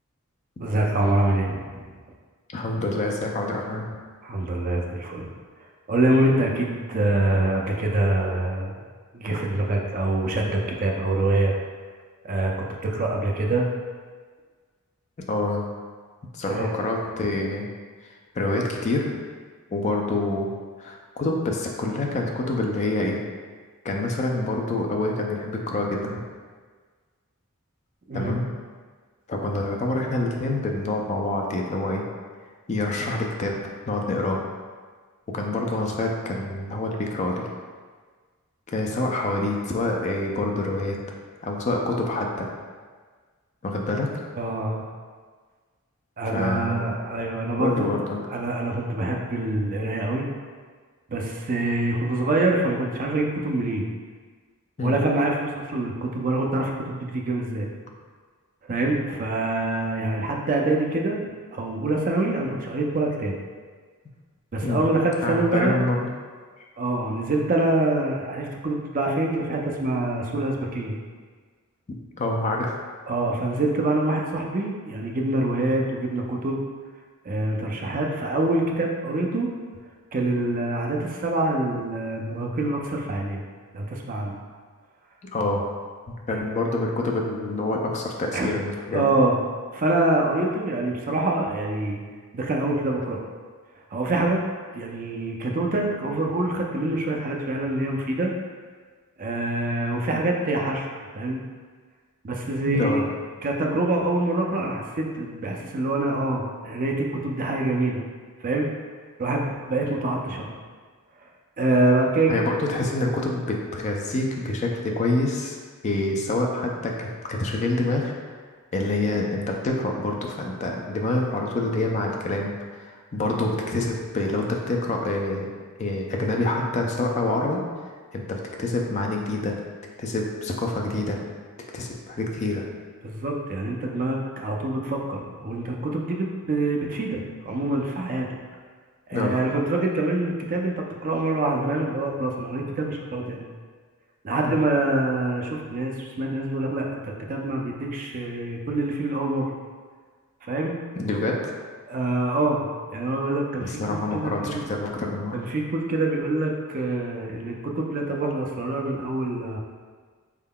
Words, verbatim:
ازيك يا عمر عامل ايه؟ الحمد لله، ازيك يا عبد الرحمن. الحمد لله زي الفل. قول لي يا مول، انت اكيد آه، قبل كده جه في دماغك او شدك كتاب او رواية آه، كنت بتقرأ قبل كده؟ اه، بصراحة إيه؟ قرأت آه، روايات كتير، وبرضو كتب، بس كلها كانت كتب اللي هي ايه. كان مثلا برضو أبويا كان بيحب القراءة جدا. مم. تمام. فكنا نعتبر احنا الاتنين بنقعد مع بعض اللي هو ايه، يرشح لي كتاب نقعد نقراه. وكان برضو وانا صغير كان هو اللي بيقرأ لي، كان سواء حواديت سواء آه، برضو روايات، أو سواء كتب حتى، واخد بالك. اه، انا فقول ايوه انا لي برضو برضو انت. انا انا كنت بحب القراية قوي. بس آه، كنت صغير فما كنتش عارف اجيب كتب منين، ولا مم. كان معايا فلوس اصلا للكتب، ولا كنت عارف الكتب دي بتتجاب ازاي. فاهم؟ ف يعني لحد اعدادي كده او اولى ثانوي انا ما كنتش قريت ولا كتاب. بس اول ما مم. دخلت آه، ثانوي تقريبا بقى، برضو. اه نزلت انا، عرفت الكتب بتتباع فين. كان في حته اسمها سوق الازبكيه. اه، عارف. اه فنزلت بقى انا وواحد صاحبي، يعني جبنا روايات وجبنا كتب آه ترشيحات. فاول كتاب قريته كان العادات السبعه للمراهقين الاكثر فعاليه، لو تسمع عنه. اه، كان برضو من الكتب اللي هو الأكثر تأثيرا في حياتي. اه فانا قريته يعني بصراحه، يعني ده كان اول كتاب اقراه. هو في حاجات، يعني كتوتال كاوفر اول خدت منه شويه حاجات فعلا اللي هي مفيده. آه وفي حاجات هي حشو، فاهم؟ بس زي يعني اه. كتجربة أول مرة أقرأ، أنا حسيت بإحساس اللي هو أنا أه قراية الكتب دي حاجة جميلة. فاهم؟ الواحد بقيت متعطش أكتر. آه بعد كده هي جبت. برضو تحس إن الكتب بتغذيك بشكل كويس، إيه، سواء حتى كت- كتشغيل دماغ، اللي هي أنت بتقرأ برضو فأنت دماغك على طول اللي هي مع الكلام. برضو بتكتسب لو أنت بتقرأ إيه، إيه، أجنبي حتى سواء أو عربي، أنت بتكتسب معاني جديدة، بتكتسب ثقافة جديدة، بتكتسب حاجات كتيرة. بالظبط، يعني أنت دماغك على طول بتفكر، وأنت الكتب دي بت... بتفيدك عموما في حياتك. اه. آه أنا كنت فاكر كمان الكتاب أنت بتقرأه مرة واحدة، فاهم؟ اللي هو خلاص أنا قريت كتاب مش هقرأه تاني. لحد ما شفت ناس وسمعت ناس بيقول لك لا، أنت الكتاب ما بيديكش آه، كل اللي فيه من أول مرة. فاهم؟ دي بجد. اه آه. يعني هو بيقول لك كان في كود الصراحة ما كده قرأتش بيقول، كتاب أكتر من كان مرة. في كود كده بيقول لك آه، ان الكتب لا تفهم اسرارها من اول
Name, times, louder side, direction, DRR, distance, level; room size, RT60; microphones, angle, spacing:
voice 1, 0.6-1.9 4.2-5.3 5.9-8.8 9.1-11.5 12.2-13.7 16.5-16.7 28.1-28.3 44.4-44.8 46.2-47.9 48.3-50.2 51.1-53.9 54.8-57.7 58.7-61.2 61.5-63.3 64.5-65.8 66.8-71.0 73.1-76.6 77.2-79.5 80.1-83.4 83.7-84.4 86.3-86.4 88.3-88.5 88.9-89.4 89.7-92.0 92.3-93.2 93.9-94.4 94.7-98.3 99.2-100.9 101.1-101.4 102.2-103.0 103.4-108.0 108.4-108.7 109.2-110.4 111.6-112.4 133.0-138.4 139.1-143.4 144.2-149.5 150.4-150.8 151.9-152.6 152.9-154.7 155.3-159.6, right 2 dB, 40° right, 0 dB, 0.4 m, -25 dB
voice 2, 2.5-3.9 15.3-15.6 16.3-17.7 18.0-19.2 19.7-20.5 20.8-23.2 23.8-26.1 28.1-28.4 29.3-32.1 32.7-34.4 35.3-37.5 38.7-41.0 41.4-42.5 43.6-44.1 46.2-46.9 47.6-48.2 54.8-55.0 64.6-64.8 65.2-66.1 72.2-72.8 85.2-85.7 86.1-89.1 102.6-103.0 112.3-115.6 115.8-118.1 118.7-125.5 125.8-127.6 128.1-129.6 130.0-131.2 131.7-132.6 139.1-139.3 144.4-144.6 151.0-151.5 153.6-155.4, left 2 dB, 30° left, 1 dB, 0.4 m, -26 dB
4.4 x 3.6 x 2.2 m, 1.5 s
head